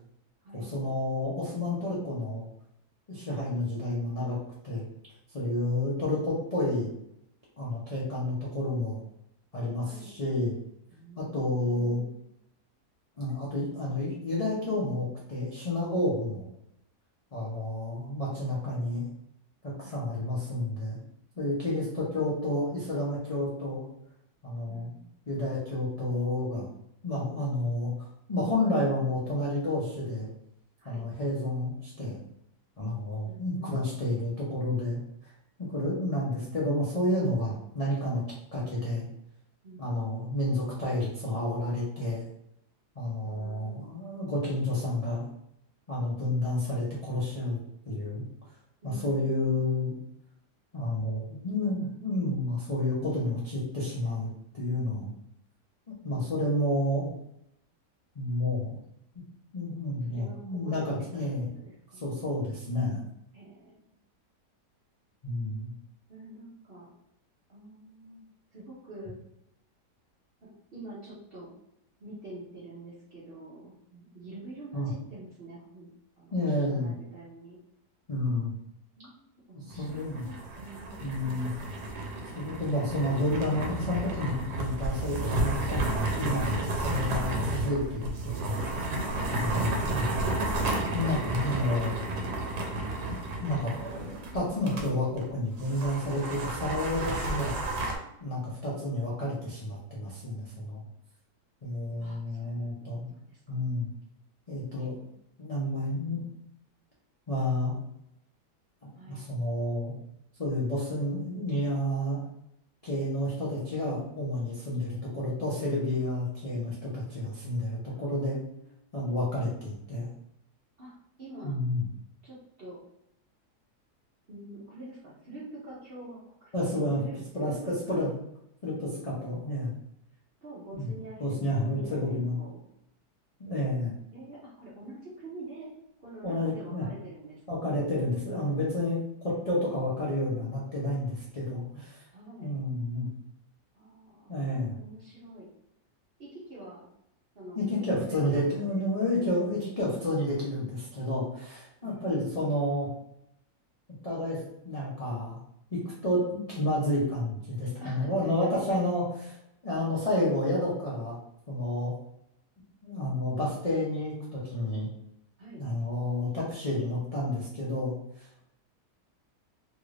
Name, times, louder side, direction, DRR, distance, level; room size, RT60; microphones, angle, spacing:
voice 1, 0.5-2.5 3.1-4.4 4.6-4.8 5.3-6.9 7.6-9.0 9.5-10.5 11.2-12.0 13.2-16.5 17.3-19.1 19.8-21.0 21.4-23.8 24.4-24.9 25.3-26.7 27.0-30.3 30.8-32.2 32.8-35.3 35.7-38.2 38.5-39.0 39.8-42.2 43.0-45.3 45.9-47.6 47.9-48.2 48.8-49.9 50.7-54.3 54.5-55.1 55.9-57.1 58.1-58.8 59.5-61.5 62.0-63.0 65.2-65.7 74.7-74.9 76.3-76.9 78.1-78.5 79.8-80.4 81.0-81.5 82.3-88.5 89.3-90.2 90.9-91.9 93.0-93.8 94.3-97.6 98.2-100.8 101.6-103.1 103.5-103.9 104.5-104.9 105.4-106.3 107.3-107.8 108.8-109.9 110.4-112.2 112.8-118.4 118.9-120.1 121.4-121.9 126.5-127.0 127.3-128.1 128.6-129.7 130.7-130.9 131.2-132.4 133.4-133.9 136.2-136.8 137.5-142.1 142.4-143.1 144.3-144.8 147.6-152.9 154.0-155.4 155.7-159.4 159.6-161.2 161.5-161.9 162.8-164.9 165.6-168.4, left 1 dB, 65° left, -7 dB, 0.3 m, -30 dB
voice 2, 9.8-10.1 10.9-12.2 19.8-20.0 24.7-25.1 27.3-27.5 30.8-31.1 33.2-33.8 39.6-40.0 43.2-44.2 48.8-49.7 60.0-62.0 63.3-63.8 66.1-66.9 67.5-68.3 68.5-69.2 70.4-71.5 72.0-75.9 76.2-77.6 79.0-81.4 89.0-89.5 102.0-102.7 103.1-103.6 104.8-105.2 108.9-109.3 117.9-118.7 120.8-121.6 122.2-122.8 124.3-126.5 126.9-128.0 130.4-132.6 134.1-135.7 136.0-137.6 139.6-140.4 142.1-142.6 143.7-144.3 144.8-145.5 146.2-146.9 147.3-148.9 149.4-149.8 151.8-152.9 157.8-158.5 165.4-165.7, right 2 dB, 50° right, -6 dB, 0.7 m, -47 dB
sound 1, 79.7-94.9 95.2-95.3 95.6-98.0, right 2 dB, 75° right, 1.2 m, -32 dB
3.0 x 2.5 x 3.2 m, 0.78 s
omnidirectional pair, 1.8 m